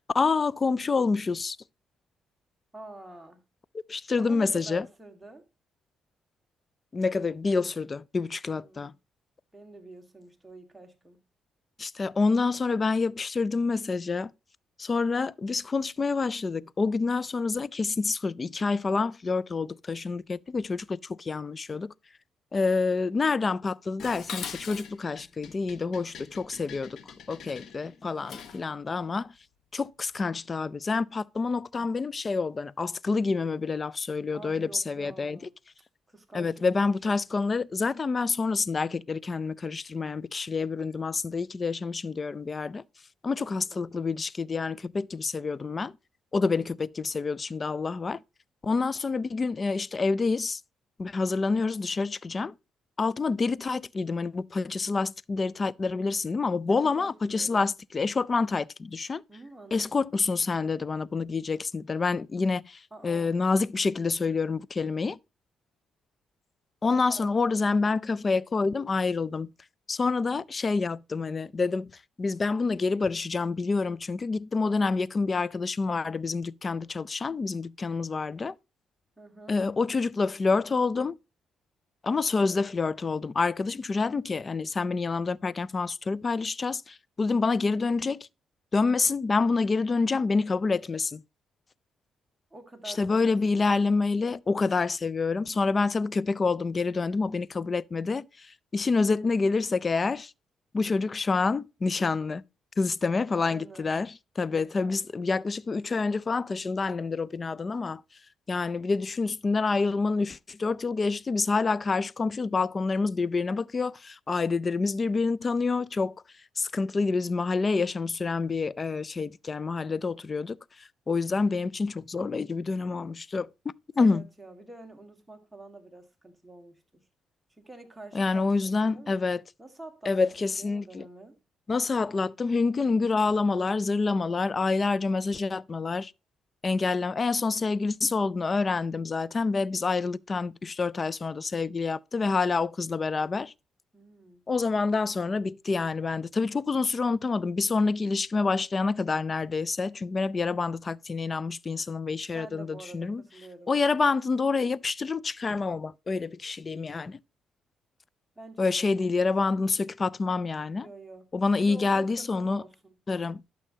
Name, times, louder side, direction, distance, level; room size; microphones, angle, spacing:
voice 1, 0.1-1.6 3.9-4.9 6.9-8.9 11.8-14.3 14.8-21.9 22.5-29.3 29.7-35.5 36.3-42.8 43.2-46.0 46.3-48.2 48.6-50.6 51.0-52.6 53.0-59.2 59.7-65.2 66.8-69.5 69.9-71.9 72.2-78.5 79.5-81.2 82.0-88.3 88.7-91.2 92.9-100.3 100.7-102.4 102.8-108.0 108.5-116.1 116.6-123.5 124.0-124.2 128.1-129.4 130.1-131.1 131.7-136.1 136.6-143.5 144.5-153.2 153.7-157.2 158.6-160.9 161.3-162.6 163.1-163.5, left 4 dB, 35° left, 0.4 m, -27 dB
voice 2, 2.7-3.4 4.2-5.4 8.5-8.9 9.5-11.2 34.3-35.5 36.1-37.2 43.4-43.9 56.7-57.6 59.3-60.0 62.9-63.3 66.8-67.7 79.2-79.6 92.5-93.8 103.1-103.9 104.5-105.5 124.0-127.0 127.6-129.3 129.6-130.2 130.6-131.4 143.9-144.4 152.3-153.7 158.4-159.1 160.8-162.9, right 2 dB, 10° right, 1.8 m, -47 dB
Dishes pots and pans, 24.0-28.7, left 7 dB, 65° left, 1.1 m, -42 dB
12.0 x 6.3 x 2.8 m
cardioid pair, 95°, 0 cm